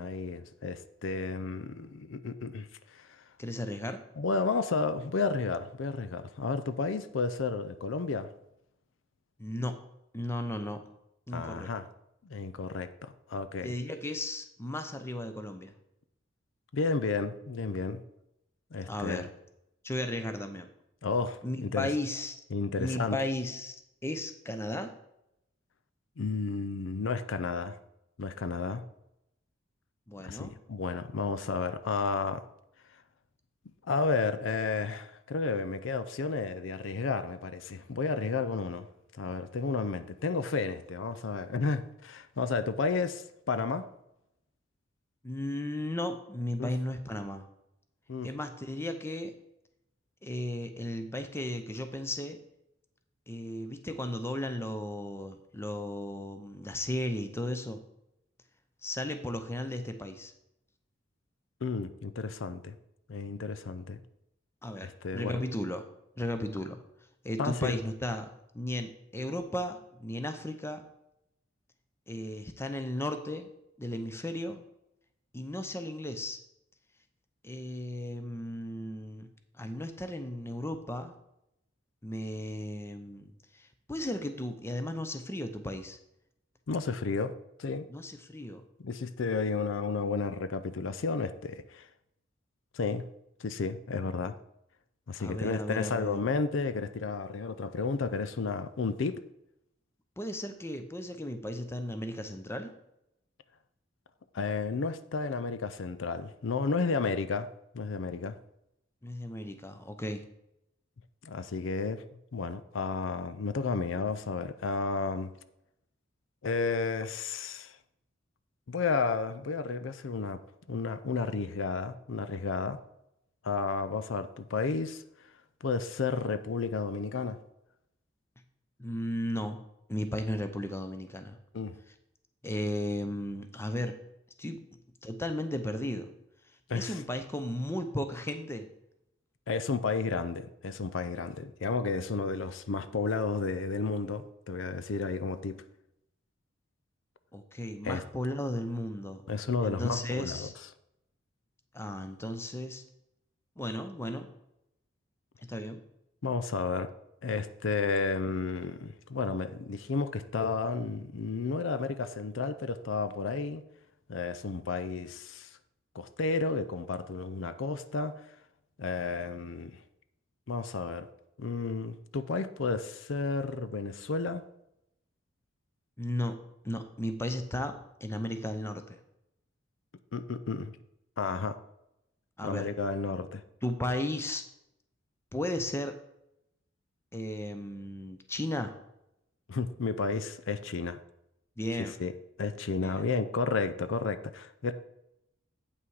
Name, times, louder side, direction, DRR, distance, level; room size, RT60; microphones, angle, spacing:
voice 1, 0.0-3.2 4.2-8.3 11.3-11.9 12.2-13.7 16.7-18.0 18.7-19.3 21.0-21.9 22.5-23.2 26.2-27.8 28.2-28.8 30.2-32.4 33.9-38.9 39.2-43.8 46.6-46.7 48.1-48.3 61.6-62.8 63.1-64.0 64.8-65.4 67.4-67.8 86.7-87.3 87.6-87.9 88.8-91.9 92.7-93.0 93.4-94.3 95.1-99.2 104.3-107.5 107.7-108.4 111.2-112.0 112.3-115.3 116.4-117.8 118.7-120.4 120.7-122.8 123.4-125.0 125.6-127.4 131.5-131.7 136.7-137.0 139.5-145.6 147.8-148.0 149.3-150.5 156.2-156.9 157.2-163.6 164.1-165.5 165.9-168.2 168.8-169.8 170.5-171.1 171.4-174.4 180.1-180.8 181.2-181.6 182.4-183.4 189.5-191.0 192.0-192.1 192.4-194.7, left 4 dB, 75° left, 12 dB, 0.5 m, -32 dB
voice 2, 3.4-4.0 9.4-9.8 10.1-10.8 11.3-11.7 13.6-15.7 18.8-19.3 19.8-20.7 21.4-22.4 22.8-23.8 24.0-24.9 30.1-30.5 45.2-47.4 48.2-49.3 50.2-52.4 53.3-57.8 58.8-60.3 64.6-65.8 66.2-66.8 67.2-68.3 68.5-70.9 72.1-73.5 73.8-74.6 75.3-76.4 77.4-79.3 79.6-81.1 82.0-86.0 87.9-88.6 95.2-96.2 100.2-102.7 109.0-110.2 128.8-129.6 129.9-131.4 132.4-133.9 134.4-134.6 135.0-136.1 136.7-138.7 147.3-149.2 149.6-150.5 151.7-152.8 153.6-154.3 155.5-155.8 176.0-176.4 176.6-179.0 182.4-182.7 183.6-184.4 185.3-186.0 187.1-188.7 191.6-192.0 192.8-193.1, left 1 dB, 15° left, 8 dB, 0.6 m, -35 dB
8.3 x 5.9 x 4.7 m, 0.82 s
head